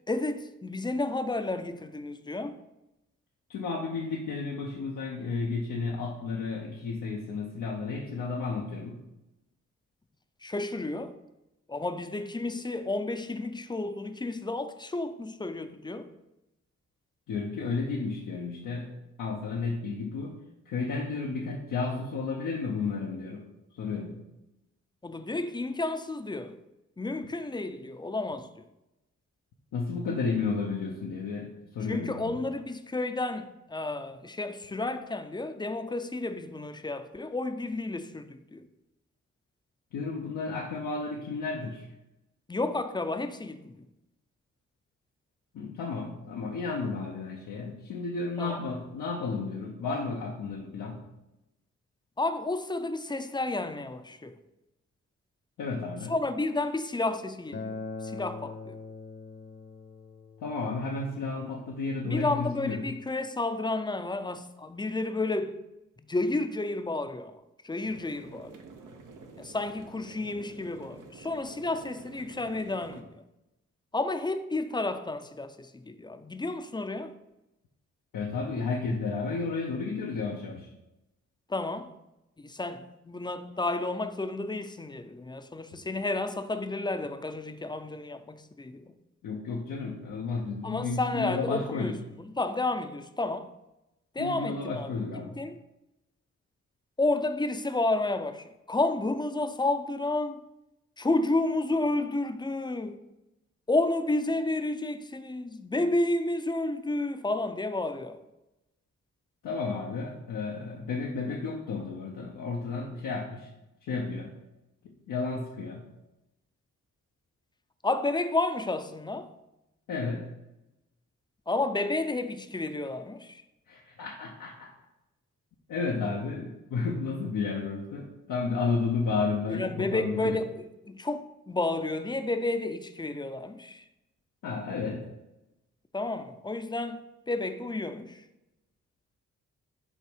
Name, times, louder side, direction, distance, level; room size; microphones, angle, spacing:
voice 1, 0.1-2.6 10.4-11.1 11.7-16.1 25.0-26.6 27.0-28.6 31.9-38.6 42.5-43.8 48.4-48.6 52.2-54.4 56.1-57.7 58.0-58.8 62.0-65.6 66.0-68.6 69.4-73.2 73.9-77.1 81.5-81.9 82.4-88.9 90.6-93.5 94.1-94.9 95.2-95.6 97.0-100.4 101.0-103.0 103.7-108.2 117.8-119.3 121.5-123.4 129.5-133.8 135.9-138.2, left 2 dB, 15° left, 0.4 m, -31 dB
voice 2, 3.5-9.0 17.3-20.4 20.7-23.4 23.8-24.2 29.7-32.4 39.9-41.8 45.5-51.0 55.6-56.1 60.4-62.9 78.1-80.7 89.2-92.0 94.2-95.4 109.4-113.5 113.9-114.3 114.8-115.9 119.9-120.3 123.7-124.7 125.7-130.4 134.4-135.0, left 4 dB, 90° left, 0.7 m, -32 dB
Acoustic guitar, 57.5-62.7, left 3 dB, 35° left, 0.8 m, -43 dB
sound 1, 67.8-73.0, right 4 dB, 85° right, 0.8 m, -49 dB
5.4 x 3.5 x 5.0 m
cardioid pair, 65°, 31 cm